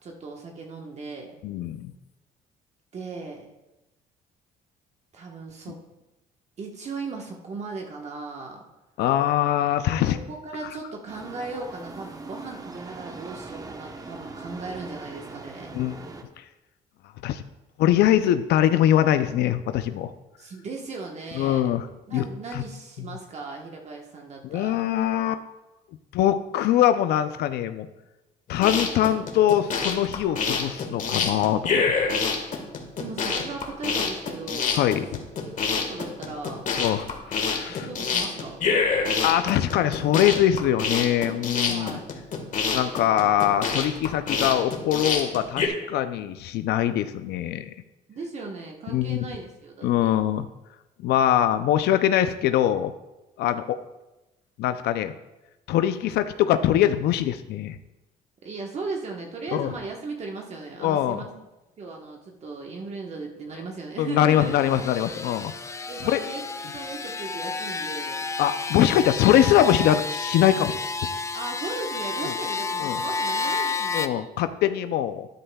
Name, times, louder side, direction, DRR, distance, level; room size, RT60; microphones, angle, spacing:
voice 1, 0.0-1.5 2.9-3.5 5.1-5.8 6.6-8.6 10.1-15.7 20.4-21.7 22.1-24.8 33.0-34.8 35.2-36.7 37.7-38.6 41.7-42.1 48.1-50.1 58.4-61.5 61.8-64.6 65.9-68.2 71.3-74.3, right 3 dB, 40° right, 1 dB, 1.2 m, -37 dB
voice 2, 1.4-1.9 9.0-10.2 15.7-16.0 16.4-16.5 17.2-17.4 17.8-20.1 21.4-22.2 22.5-22.6 24.4-25.4 26.1-27.9 28.5-31.9 34.7-35.1 36.8-37.9 39.2-42.0 42.7-47.7 48.9-49.2 49.8-50.5 51.0-52.9 53.4-53.8 54.6-55.1 55.7-57.8 59.5-59.7 60.8-61.2 64.0-65.5 66.0-66.2 68.4-70.8 72.8-73.0 73.9-75.3, left 11 dB, 75° left, 11 dB, 0.5 m, -23 dB
sound 1, 11.1-16.2, right 3 dB, 20° right, 0.9 m, -41 dB
sound 2, 28.5-45.7, left 5 dB, 50° left, 1.5 m, -27 dB
sound 3, 64.1-74.1, left 4 dB, 15° left, 0.4 m, -31 dB
12.5 x 9.9 x 2.3 m, 1.0 s
cardioid pair, 110°, 17 cm